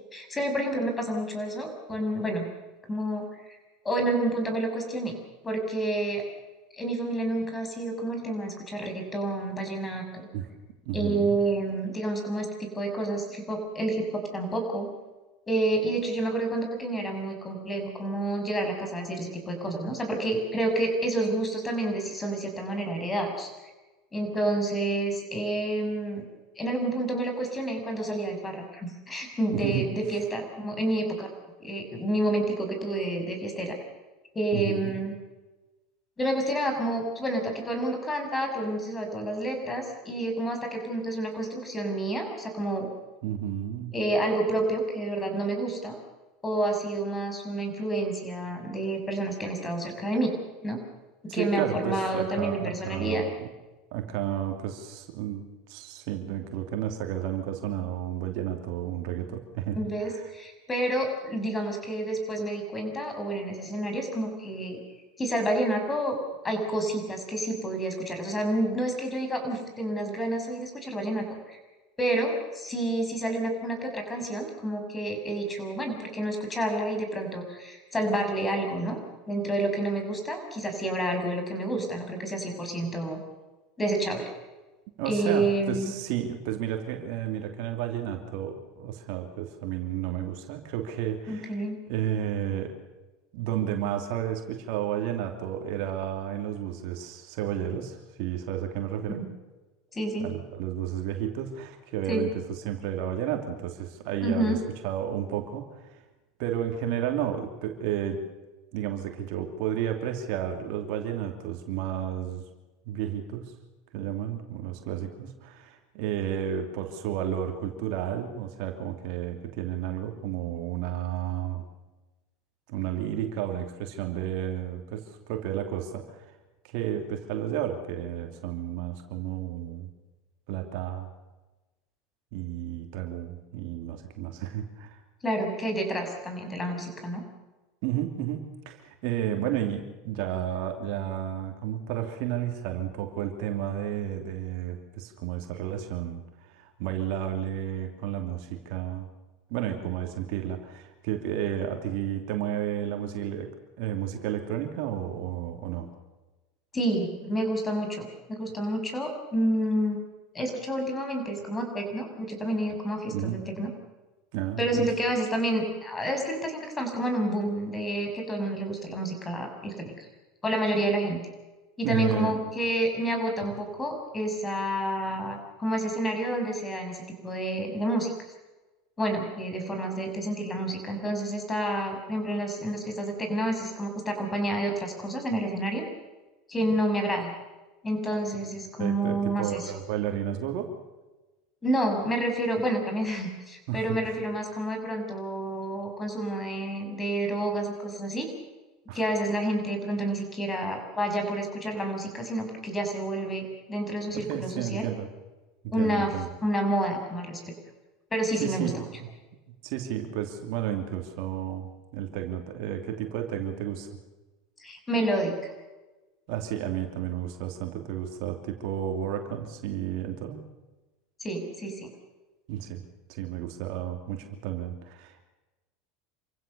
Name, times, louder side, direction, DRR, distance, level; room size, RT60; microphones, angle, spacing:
voice 1, 0.1-2.5 2.9-3.6 3.8-5.1 5.4-6.2 6.7-10.3 10.9-14.9 15.5-23.5 24.1-26.2 26.6-31.3 31.6-33.8 34.3-35.1 36.2-42.9 43.9-46.0 46.4-50.3 50.6-50.8 51.2-53.2 59.7-64.8 65.2-66.2 66.4-71.6 72.0-79.0 79.3-83.2 83.8-84.3 85.0-85.9 91.3-91.8 99.1-99.2 99.9-100.3 102.1-102.3 104.2-104.6 135.2-137.2 156.7-160.0 160.3-163.7 164.6-169.9 170.4-171.2 171.8-178.1 179.0-185.8 186.5-187.3 187.8-189.7 191.6-198.3 198.9-204.9 205.7-206.1 206.4-207.4 208.1-208.8 214.6-215.5 221.2-221.9, right 1 dB, 20° left, 5 dB, 6.7 m, -29 dB
voice 2, 10.8-11.4 29.5-29.9 34.5-34.9 43.2-44.0 51.3-53.5 53.9-60.3 85.0-91.6 91.9-92.7 93.3-99.3 100.2-106.0 106.4-108.2 108.7-112.4 112.9-113.5 113.9-121.6 122.7-126.3 126.6-129.9 130.5-131.1 132.3-135.0 137.8-149.1 149.5-155.9 163.0-163.4 164.3-164.9 171.8-172.4 173.4-173.5 188.8-190.7 193.7-194.2 198.9-199.0 204.1-205.1 205.8-206.3 208.3-209.1 209.6-213.9 216.3-220.4 222.5-222.8 223.1-225.2, right 10 dB, 65° right, 4 dB, 2.9 m, -32 dB
27.5 x 16.0 x 6.9 m, 1.1 s
hypercardioid pair, 100°, 0 cm